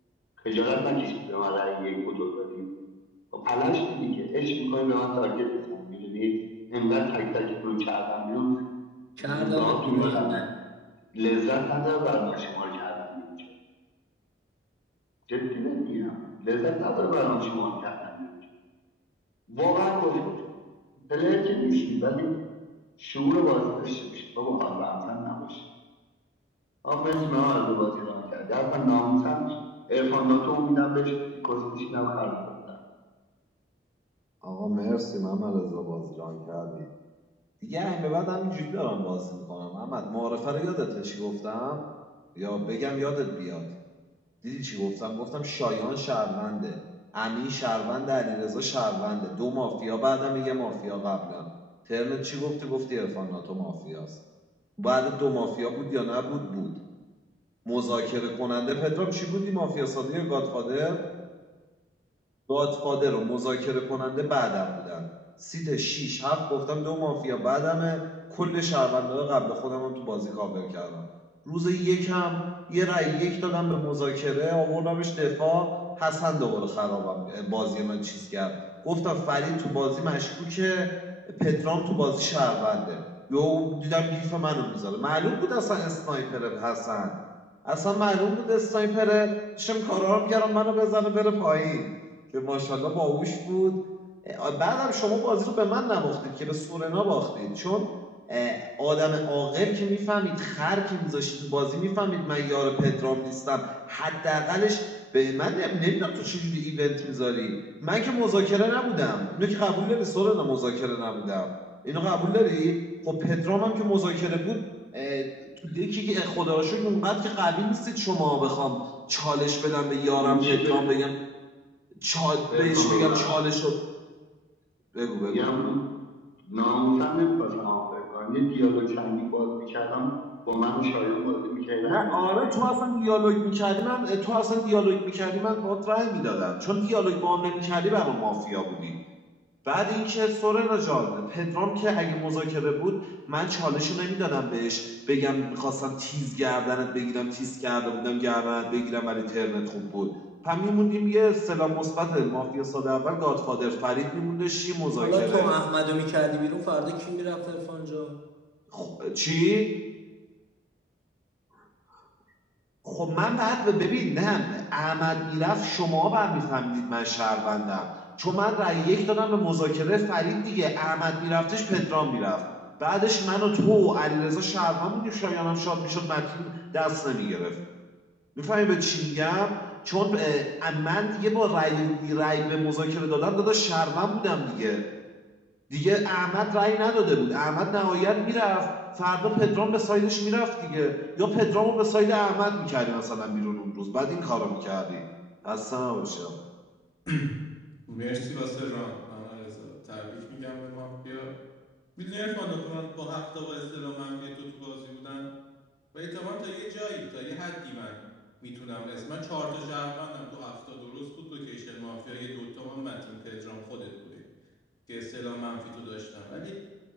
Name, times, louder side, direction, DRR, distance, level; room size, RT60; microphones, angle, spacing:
voice 1, 0.4-2.7 3.3-6.3 6.7-8.5 9.2-10.4 11.1-13.4 15.3-16.1 16.4-18.4 19.5-20.4 21.1-22.3 23.0-25.6 26.8-29.5 29.9-31.1 31.4-32.8 120.2-120.8 122.5-123.4 125.2-125.9 126.5-130.1 130.5-132.2, left 1 dB, 65° left, 2 dB, 2.2 m, -26 dB
voice 2, 9.2-10.5 155.0-158.1, right 2 dB, 90° right, 2 dB, 1.6 m, -27 dB
voice 3, 34.4-36.8 37.6-41.8 42.3-43.6 44.4-46.8 47.1-51.4 51.9-54.2 54.8-56.7 57.7-61.0 62.5-65.0 65.4-68.0 68.3-71.0 71.5-72.4 72.7-75.7 76.0-78.5 78.8-80.9 81.4-83.0 83.3-87.1 87.6-89.3 89.6-91.9 92.3-93.7 94.2-97.9 98.3-104.8 105.1-107.5 107.8-111.5 111.8-112.7 113.0-114.6 114.9-118.8 119.1-121.1 122.0-123.7 124.9-125.5 131.8-138.9 139.6-144.8 145.1-150.1 150.4-155.5 158.7-159.7 161.9-162.0 162.8-167.9 168.2-172.4 172.8-177.5 178.4-179.5 179.8-184.8 185.7-188.6 189.0-190.9 191.2-195.0 195.4-196.4, equal, 15° right, 1 dB, 1.4 m, -26 dB
voice 4, 197.9-201.3 202.0-205.3 205.9-208.0 208.4-214.2 214.9-216.5, equal, 25° left, -5 dB, 3.1 m, -37 dB
10.5 x 9.7 x 7.1 m, 1.3 s
head